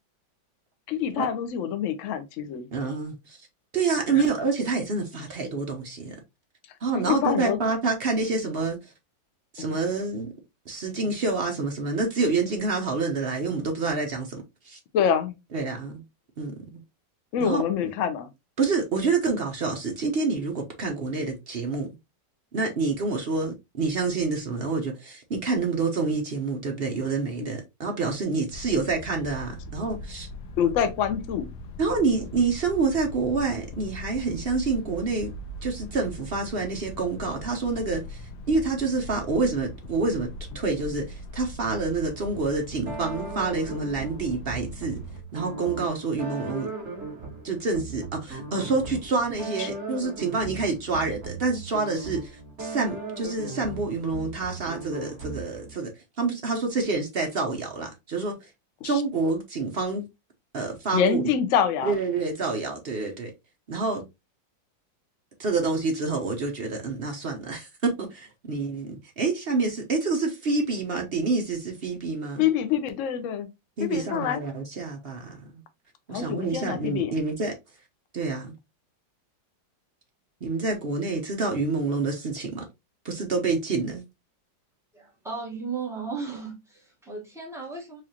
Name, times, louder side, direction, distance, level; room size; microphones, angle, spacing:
voice 1, 0.9-2.7 4.1-4.2 6.9-7.6 14.9-15.3 17.3-18.3 27.4-27.5 30.6-31.5 49.6-49.7 58.8-58.9 60.9-62.0 72.4-73.5 73.8-74.4 76.1-77.1, left 8 dB, 65° left, 0.7 m, -26 dB
voice 2, 2.7-3.4 3.7-6.2 6.8-8.9 9.5-10.3 10.7-14.8 15.5-16.0 16.4-16.6 17.4-17.6 18.6-21.9 22.5-30.3 31.8-35.3 35.6-40.3 40.5-45.0 45.3-46.7 47.4-55.9 56.2-58.3 58.8-60.1 60.5-61.2 61.8-63.3 63.7-64.0 65.4-72.5 73.8-75.6 76.1-77.6 78.1-78.5 80.4-82.6 83.0-84.0, right 3 dB, 60° right, 0.6 m, -27 dB
sound 1, 28.5-45.2, left 1 dB, 90° left, 1.4 m, -40 dB
sound 2, 42.9-55.8, right 3 dB, 40° right, 1.8 m, -38 dB
voice 3, 84.9-88.0, right 5 dB, ahead, 0.9 m, -35 dB
4.7 x 2.4 x 2.8 m
omnidirectional pair, 2.0 m